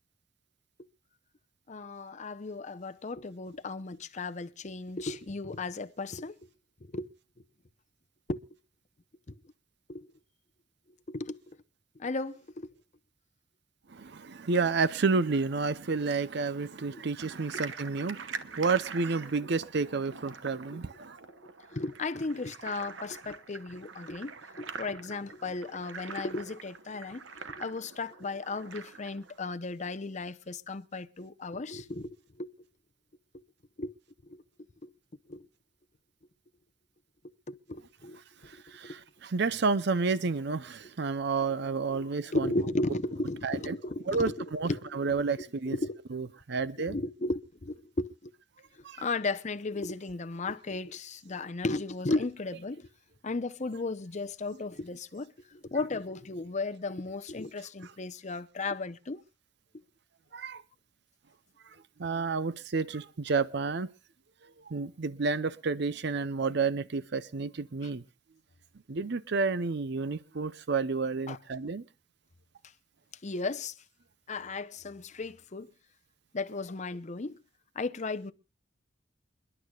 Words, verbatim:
Uh, have you ever thought about how much travel change you as a person? Hello. Yeah, absolutely. You know, I feel like every trip teaches me something new. What's been your biggest takeaway from traveling? I think it's the perspective you again. For example, uh, when I visited Thailand, I was struck by how different uh, their daily life is compared to ours. That sounds amazing. You know, I'm all, I've always wanted to go to Thailand. What was the most memorable experience you had there? Uh, definitely visiting the markets, the energy was incredible, and the food was just out of this world. What about you? Where the most interesting place you have traveled to? Uh, I would say to Japan. The blend of tradition and modernity fascinated me. Did you try any unique foods while you were in Thailand? Yes, I had some street food that was mind blowing. I tried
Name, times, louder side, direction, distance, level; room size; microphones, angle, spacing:
voice 1, 1.7-6.4 6.8-7.1 8.3-8.4 9.3-9.4 9.9-10.1 11.1-11.6 12.0-12.7 16.9-17.0 19.4-19.5 20.7-20.8 21.4-24.3 24.6-32.5 33.3-33.4 33.8-33.9 34.2-34.4 34.8-34.9 35.3-35.5 37.5-38.2 38.5-39.0 41.9-44.8 45.7-46.0 46.8-48.3 49.0-52.9 53.2-59.2 71.3-71.4 73.2-73.7 74.3-75.7 76.3-77.4 77.8-78.3, left 3 dB, 40° left, 0.7 m, -35 dB
voice 2, 13.9-21.2 38.4-42.5 43.4-43.7 44.1-45.8 46.1-47.0 48.8-49.0 57.8-57.9 60.3-60.6 61.6-63.9 64.4-68.0 68.9-71.9, right 4 dB, 60° right, 0.6 m, -30 dB
sound 1, 17.2-29.5, right 5 dB, 80° right, 1.0 m, -45 dB
28.5 x 11.0 x 2.3 m
head